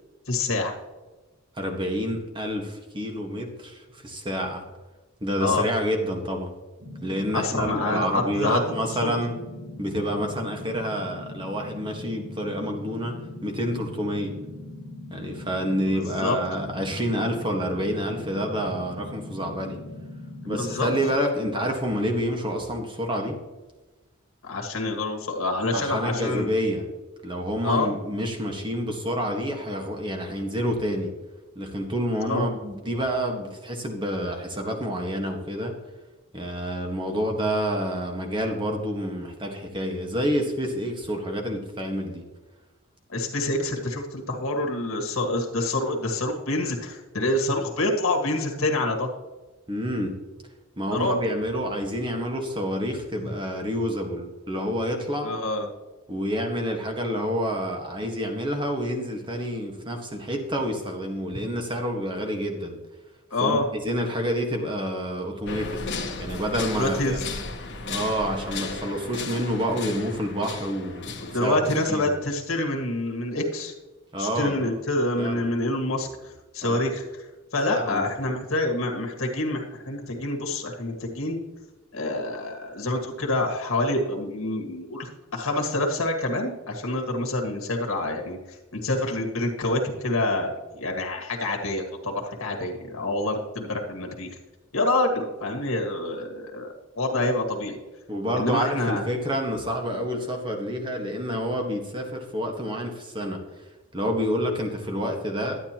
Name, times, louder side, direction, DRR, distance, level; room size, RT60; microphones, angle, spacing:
voice 1, 0.3-0.7 5.4-5.6 7.3-8.6 9.0-9.1 15.8-16.4 20.4-20.9 24.4-26.5 27.6-27.9 32.2-32.5 43.1-49.1 50.9-51.2 55.2-55.7 63.3-63.6 66.7-67.2 71.3-73.7 74.2-76.1 76.5-77.0 77.5-81.4 81.9-88.4 88.7-94.3 94.7-96.7 97.0-97.8 98.4-99.0, left 2 dB, 80° left, 2 dB, 1.9 m, -27 dB
voice 2, 1.6-4.6 5.2-6.5 7.0-9.4 9.8-14.4 15.1-19.8 20.4-23.4 25.7-26.8 27.2-31.1 31.5-35.8 36.3-42.2 49.7-50.1 50.8-55.3 56.1-62.8 63.4-65.9 66.2-67.2 67.9-71.6 71.9-72.1 74.1-74.8 75.2-75.4 76.6-76.8 77.7-78.3 98.1-103.4 103.9-105.6, equal, 25° right, 2 dB, 1.5 m, -28 dB
sound 1, 6.8-21.1, left 2 dB, 75° right, 3.5 m, -40 dB
sound 2, 65.5-72.0, left 3 dB, 60° left, 1.4 m, -35 dB
12.0 x 9.2 x 3.0 m, 1.2 s
head